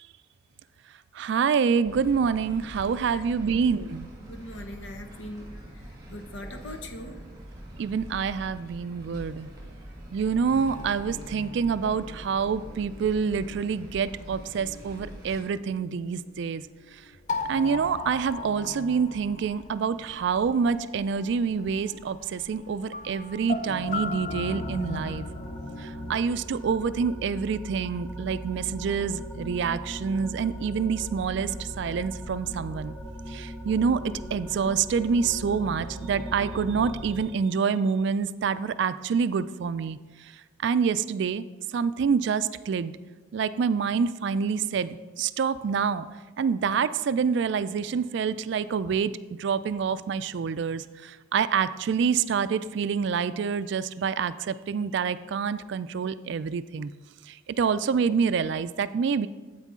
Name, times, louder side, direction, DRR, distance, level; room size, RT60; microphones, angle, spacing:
voice 1, 1.1-4.1 7.8-9.5 10.1-16.6 16.9-17.0 17.5-25.2 25.8-32.9 33.3-40.3 40.6-41.4 41.7-43.0 43.3-46.1 46.4-56.9 57.3-59.3, right 6 dB, 60° right, 14 dB, 0.3 m, -27 dB
sound 1, 1.8-15.4, right 1 dB, 20° right, 1.7 m, -44 dB
voice 2, 4.3-5.5 6.1-7.2, left 1 dB, 65° left, 6 dB, 0.9 m, -40 dB
sound 2, 10.5-15.2 15.5-16.6 17.1-26.2, left 3 dB, 40° left, 0.5 m, -38 dB
sound 3, 24.5-37.2, right 1 dB, 5° left, 1.1 m, -39 dB
9.3 x 8.2 x 3.7 m, 1.2 s
head